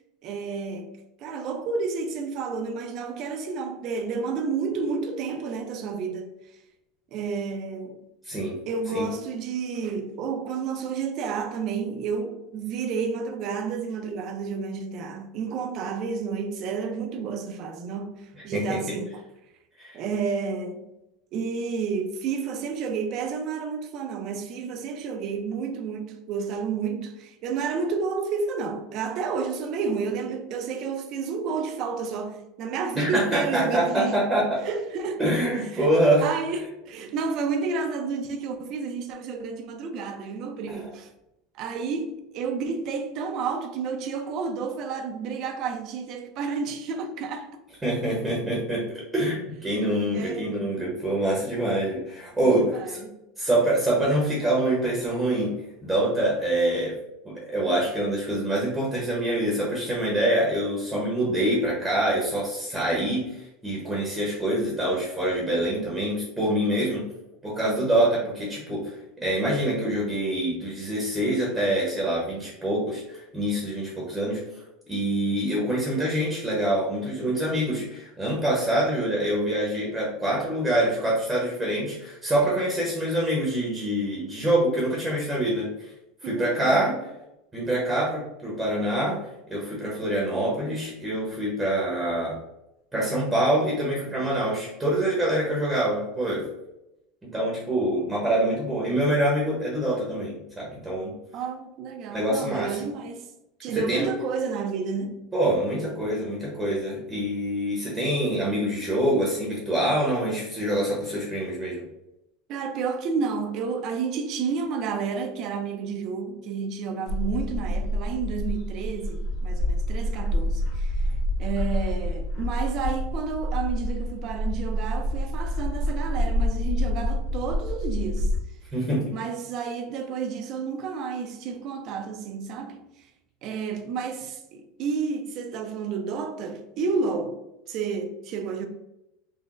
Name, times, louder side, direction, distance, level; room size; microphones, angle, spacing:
voice 1, 0.2-6.3 7.1-8.1 8.7-19.2 19.9-20.8 21.3-34.2 34.6-35.2 35.7-35.9 36.2-41.1 41.5-47.5 50.1-50.6 52.4-53.2 86.2-87.0 101.3-103.3 103.6-105.2 112.5-128.3 129.1-133.0 133.4-137.4 137.7-138.7, right 5 dB, 45° right, 0.4 m, -31 dB
voice 2, 8.2-8.6 8.9-9.1 18.5-19.0 19.8-20.0 32.9-34.6 35.2-36.3 40.7-40.8 47.8-53.0 53.4-55.6 55.8-56.9 57.2-67.0 67.4-74.4 74.9-85.9 86.2-87.0 87.5-89.2 89.5-92.4 92.9-96.5 97.2-101.1 102.1-102.8 103.7-104.1 105.3-111.8 128.7-129.1, right 1 dB, 10° right, 0.7 m, -25 dB
Bird, 117.1-128.4, left 1 dB, 55° left, 0.8 m, -27 dB
3.7 x 2.1 x 2.4 m
supercardioid pair, 145°, 0 cm